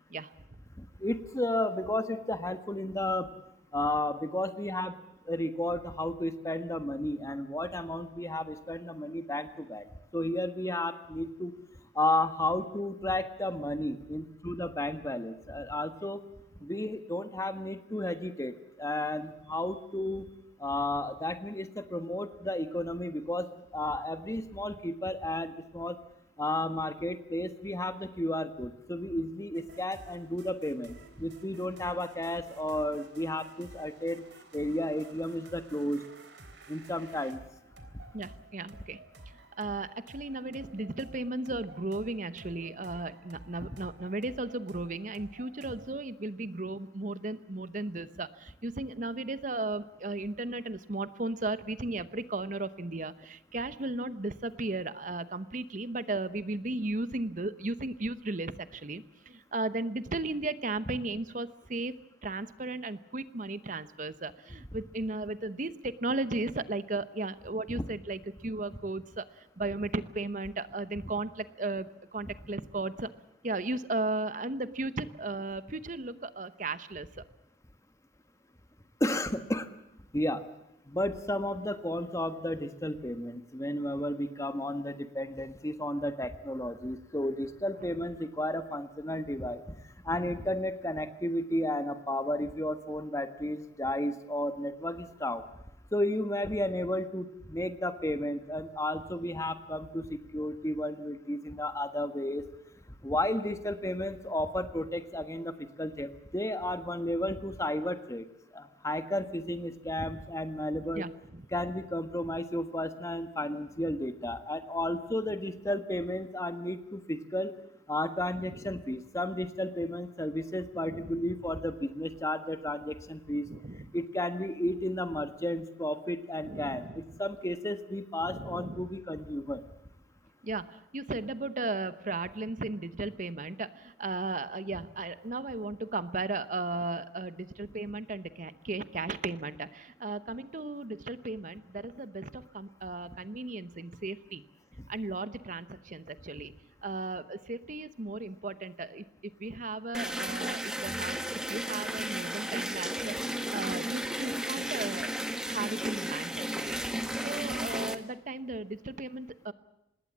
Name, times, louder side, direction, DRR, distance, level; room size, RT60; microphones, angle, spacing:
voice 1, 0.8-3.3 3.7-5.0 5.3-9.8 10.1-11.5 11.9-16.2 16.6-20.3 20.6-23.5 23.7-26.0 26.4-34.2 34.5-36.1 36.7-37.4 67.7-67.9 79.0-79.7 80.1-80.4 80.9-89.7 90.0-95.4 95.9-102.5 103.0-108.3 108.5-111.0 111.5-117.5 117.9-123.5 123.9-129.6, left 1 dB, 15° left, 10 dB, 1.5 m, -33 dB
sound 1, 29.5-46.0, right 2 dB, 80° right, 3.6 m, -52 dB
voice 2, 38.1-39.0 39.6-62.0 62.2-73.1 73.4-77.1 111.0-111.4 118.5-118.7 120.9-121.1 123.5-123.8 126.4-127.0 128.2-128.8 130.4-144.4 144.9-146.5 146.8-151.2 151.5-155.1 155.4-159.5, right 2 dB, 45° right, 14 dB, 0.9 m, -35 dB
water from tap, 149.9-158.0, equal, 5° right, 1.6 m, -34 dB
26.0 x 20.5 x 7.4 m, 0.87 s
head